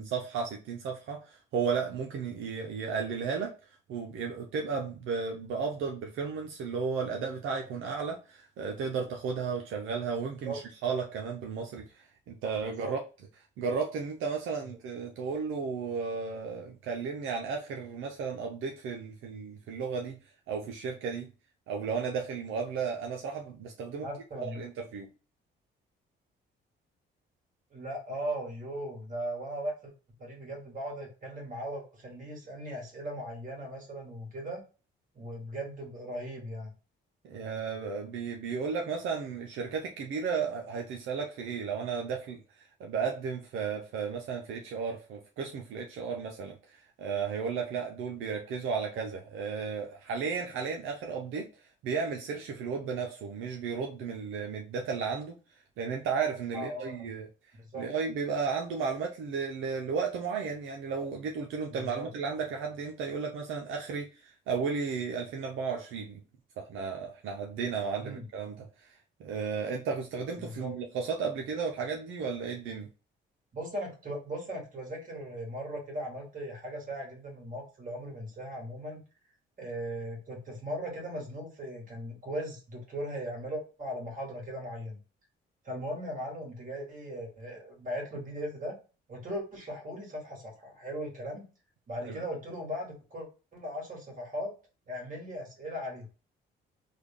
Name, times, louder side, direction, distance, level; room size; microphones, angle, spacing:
voice 1, 0.0-3.5 3.9-13.0 13.6-20.2 20.5-21.3 21.7-24.1 24.4-25.1 37.2-42.4 42.8-46.6 47.0-51.5 51.8-55.4 55.8-57.3 57.7-64.1 64.5-66.2 66.6-68.6 69.2-72.9 92.0-92.2, right 5 dB, 85° right, 0.6 m, -34 dB
voice 2, 24.0-24.6 27.7-29.9 30.2-34.6 35.1-36.7 56.5-57.1 57.5-57.9 61.7-62.1 67.9-68.3 70.4-70.7 73.5-79.0 79.6-85.0 85.6-88.7 89.1-91.5 91.9-94.5 94.9-96.1, equal, 40° right, 1.8 m, -38 dB
3.3 x 2.3 x 3.5 m
cardioid pair, 90°, 20 cm